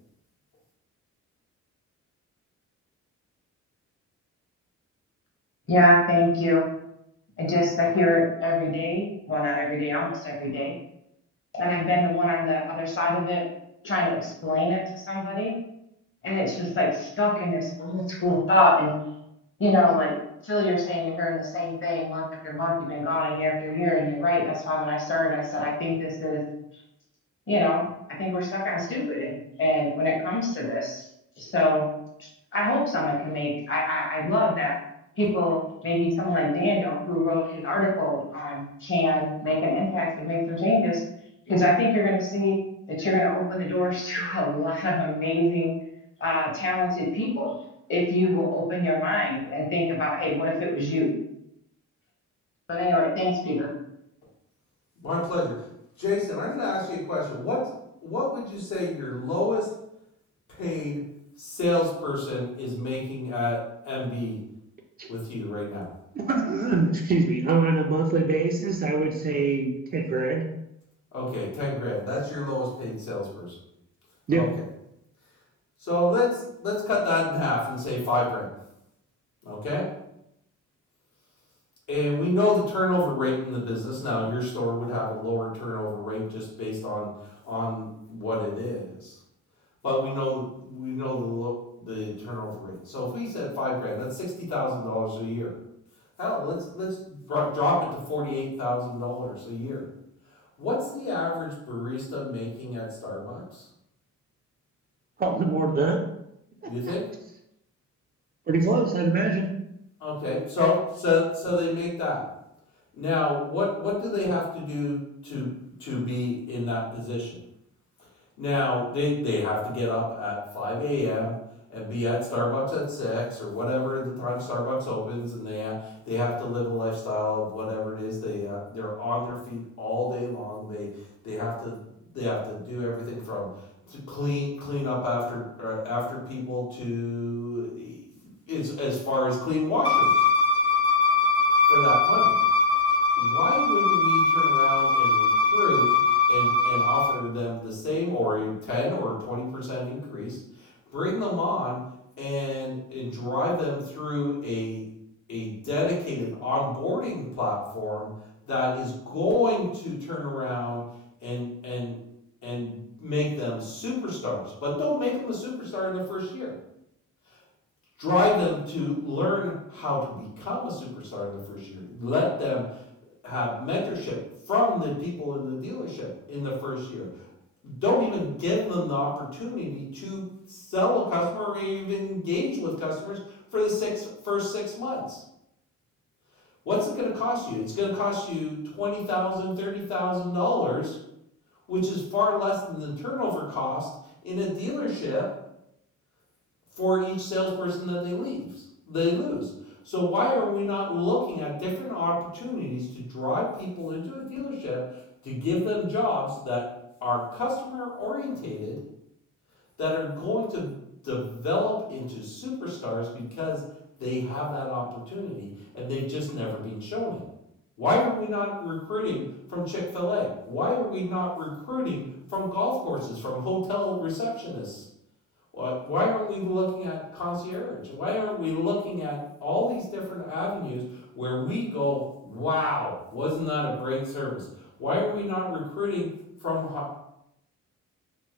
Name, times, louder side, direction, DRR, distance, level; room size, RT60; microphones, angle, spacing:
voice 1, 5.7-6.6 7.4-10.7 11.5-13.4 13.8-15.5 16.2-18.9 19.6-20.1 20.4-26.4 27.5-31.0 31.4-31.9 32.2-34.7 35.2-35.6 35.8-41.0 41.5-42.5 42.9-45.7 46.2-47.5 47.9-51.1 52.7-53.7, left 1 dB, 40° left, -2 dB, 1.0 m, -25 dB
voice 2, 55.0-55.7 56.0-57.7 58.0-59.7 60.5-61.0 61.4-64.4 65.1-65.9 71.1-73.6 74.3-74.5 75.8-78.5 79.4-79.9 81.9-89.2 89.8-95.5 96.2-99.9 100.6-103.7 106.6-107.0 110.0-112.2 112.9-115.0 115.2-115.5 115.8-117.3 118.4-121.3 121.7-130.9 131.2-131.8 132.1-133.5 133.8-140.2 141.7-142.4 143.2-146.0 146.3-151.8 152.2-154.8 155.3-158.1 158.4-160.8 161.2-162.0 162.4-166.5 168.0-172.8 173.2-174.2 174.5-177.3 177.6-185.2 186.6-191.0 191.7-193.9 194.2-195.3 196.8-206.7 207.0-208.8 209.8-210.8 211.0-213.6 214.0-217.2 217.8-219.2 219.5-222.0 222.3-224.9 225.5-236.1 236.4-237.0, left 2 dB, 75° left, -6 dB, 1.3 m, -29 dB
voice 3, 66.1-70.4 74.3-74.5 105.2-106.0 108.5-109.5, right 3 dB, 30° right, 2 dB, 0.4 m, -24 dB
Bowed string instrument, 139.8-147.1, left 3 dB, 15° left, 0.6 m, -21 dB
3.0 x 2.0 x 3.0 m, 0.78 s
cardioid pair, 105°, 30 cm